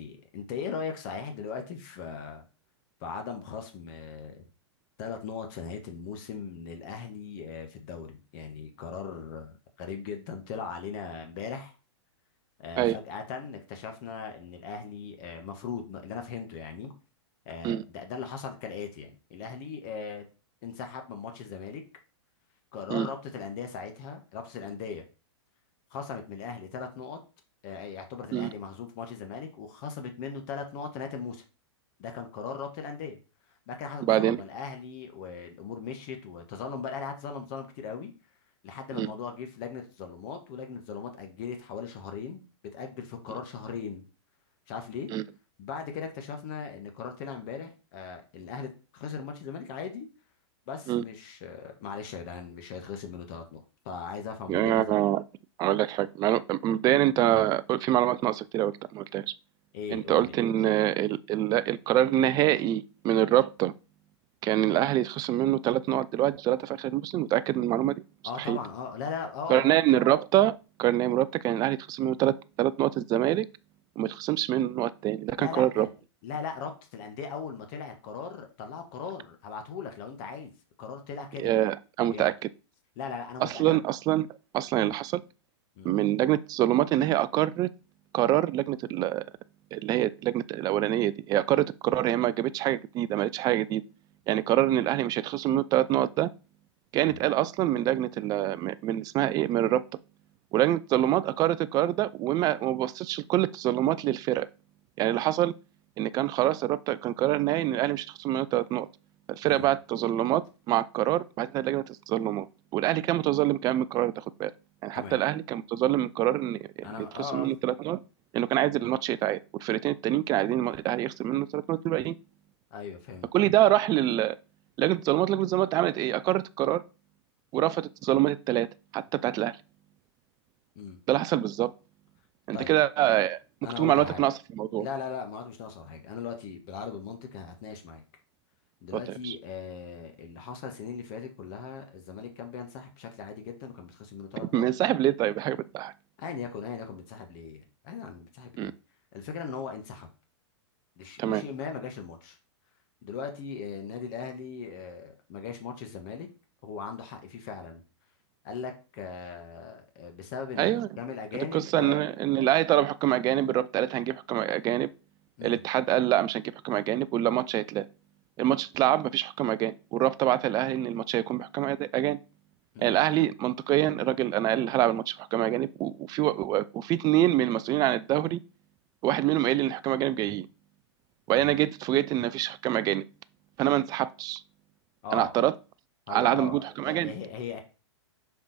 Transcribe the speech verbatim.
انت ايه رأيك صحيح دلوقتي في في عدم خصم ثلاث نقط في نهاية الموسم للأهلي آه، في الدوري؟ يعني قرار غريب جدا طلع علينا امبارح. آه، ايوه. فجأة اكتشفنا ان الاهلي آه، مفروض اللي انا فهمته يعني آه، مم. ده, ده اللي حصل كالآتي. يعني الاهلي آه، انسحب من ماتش الزمالك. قرار مم. رابطة الأندية ساعتها، رابطة الأندية خصمت من الاهلي ثلاث نقط. آه، اعتبرت مم. الاهلي مهزوم في ماتش الزمالك وخصمت منه ثلاث نقط في نهايه الموسم. ده كان قرار رابطه الانديه. بعد كده حصل تظلم من وبعدين. الاهلي والامور مشيت، وتظلم بقى الاهلي قعد يتظلم تظلم كتير قوي لحد ما مم. الموضوع جه في لجنه التظلمات، ولجنه التظلمات اجلت حوالي شهرين، بتاجل في القرار شهرين مش عارف ليه. مم. بعد كده اكتشفنا ان القرار طلع امبارح. آه الاهلي خسر ماتش الزمالك عادي، بس مم. مش آه معلش يا جدعان مش هيتخصم منه ثلاث نقط. فعايز افهم وجهة نظرك. آه، اقول لك حاجه معلو- مبدئيا انت قلت في معلومات ناقصه كتير قلت ما قلتهاش. ايه انت قول لي قلت ايه. ان ال ال القرار النهائي من الرابطه كان الاهلي يتخصم منه ثلاث نقط دلوقتي، ثلاثه في اخر الموسم. متاكد من المعلومه دي؟ اه مستحيل. طبعا، اه لا لا اه القرار اه النهائي من اه الرابطه القرار النهائي من الرابطه كان الاهلي يتخصم منه ثلاث ثلاث نقط الزمالك، وما يتخصمش منه نقط تاني. ده كان لا قرار لا الرابطه. لا لا رابطة الأندية أول ما طلع القرار طلعوا القرار، هبعتهولك لو أنت عايز. القرار طلع كده. آه، انا بيقول متاكد. لا لا لا أنا متأكد. اصلا اصلا اصلا اللي حصل مم. من لجنه التظلمات ان هي اقرت قرار لجنه ال- اللي هي اللجنه الاولانيه دي. هي اقرت القرار، هي ما جابتش حاجه جديده، ما قالتش حاجه جديده. يعني قرار ان الاهلي مش هيتخصم منه الثلاث نقط ده كان اتقال اصلا من لجنه ال- من اسمها ايه، من الرابطه. ولجنه التظلمات اقرت القرار ده وما ما بصتش لكل التظلمات للفرق. يعني اللي حصل ان كان خلاص الرابطه كان قرار نهائي ان الاهلي مش هيتخصم منه ثلاث نقط، فالفرق مم. بعت تظلمات مع القرار بعتها لجنه التظلمات، والاهلي كان متظلم كمان من القرار ده، خد بالك. يعني حتى تمام. الاهلي كان متظلم من قرار ان أنا يتخصم اه منه اه ثلاث نقط، لانه كان عايز الماتش يتعاد، والفرقتين التانيين كانوا عايزين الم- الاهلي يخسر منه ثلاث نقط الباقيين. أيوه فهمت فكل فهمت. ده راح لل لجنه التظلمات. لجنه التظلمات عملت ايه؟ اقرت القرار ورفضت التظلمات الثلاثه حتى بتاعت الاهلي. مم. ده اللي حصل بالظبط. انت طيب كده آه، ممكن أنا تكون أقول لك معلوماتك حاجة. ناقصه في الموضوع. لا لا لا ما مش ناقصة ولا حاجة. أنا دلوقتي بالعربي بالمنطق هتناقش معاك. اتفضل يا باشا. دلوقتي آه اللي حصل السنين اللي فاتت كلها الزمالك كان بينسحب بشكل عادي جدا وكان بيتخصم منه ثلاث نقط. منسحب ليه؟ طيب حاجه بتضحك. ايا يكن ايا يكن بيتسحب ليه؟ ايا عم بيتسحب ليه؟ مم. الفكره ان هو انسحب لش- تمام. لشيء ما ما جاش الماتش. دلوقتي آه، النادي الاهلي آه، ما جاش ماتش الزمالك. هو عنده حق فيه فعلا. قال لك آه، آه، بسبب ان ايوه. الحكام كانت الاجانب القصه ان آه، ان الاهلي طلب حكام اجانب، الرابطه قالت هنجيب حكام اجانب، مم، الاتحاد قال لا مش هنجيب حكام اجانب ولا ماتش هيتلعب. الماتش اتلعب مفيش حكام اجانب، والرابطه بعت الاهلي ان الماتش هيكون بحكام أد- اجانب. يعني مم، الاهلي منطقيا الراجل انا قال هلعب الماتش بحكام اجانب، و- وفي وفي اتنين من المسؤولين عن الدوري واحد منهم قال لي ان الحكام اجانب جايين، وبعدين انا مم. جيت اتفاجئت ان مفيش حكام اجانب، فانا ما انسحبتش. انا اه اعترضت على هو عدم وجود اه حكام لا اجانب. هي هي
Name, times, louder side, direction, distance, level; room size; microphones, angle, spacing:
voice 1, 0.0-2.4 3.0-4.4 5.0-11.7 12.6-16.9 17.4-20.2 20.6-21.8 22.7-25.0 25.9-27.2 27.6-31.4 32.0-33.2 33.7-38.1 38.6-42.4 42.7-44.1 44.7-45.1 45.6-50.1 50.7-54.8 59.7-60.4 68.2-69.8 75.4-75.9 76.2-80.5 80.8-81.5 82.1-82.3 83.0-83.8 84.7-84.9 85.8-85.9 97.1-97.2 109.4-109.7 114.9-115.2 116.8-117.5 122.7-123.3 130.7-131.0 132.5-132.7 133.6-134.2 134.8-138.0 138.8-144.7 146.2-148.7 149.1-150.1 151.0-152.4 153.0-156.3 156.6-157.8 158.4-162.0 165.4-165.6 172.7-173.0 181.3-181.5 185.0-185.3 186.1-187.6, left 6 dB, 45° left, 1.4 m, -38 dB
voice 2, 34.0-34.4 38.9-39.1 45.1-45.2 50.9-51.0 54.5-55.2 55.6-59.3 59.9-63.7 64.4-68.0 68.4-68.6 69.5-73.5 74.0-75.9 81.4-82.3 83.4-84.3 84.5-85.2 85.8-87.7 88.1-89.3 89.7-93.8 94.3-96.3 96.9-99.8 100.5-104.5 105.0-105.5 106.0-108.9 109.3-112.5 112.7-114.5 114.8-118.0 118.3-122.2 123.3-124.4 124.8-126.8 127.5-128.7 128.9-129.5 131.1-131.7 132.5-133.4 133.8-134.9 138.9-139.4 144.4-145.9 148.6-148.7 151.2-151.4 160.6-160.9 161.5-164.9 165.4-167.9 168.4-172.2 172.8-178.4 179.0-180.5 181.3-183.0 183.6-184.4 185.1-185.5 186.1-187.1, right 14 dB, 25° right, 0.3 m, -25 dB
5.9 x 4.7 x 4.1 m
hypercardioid pair, 115°, 15 cm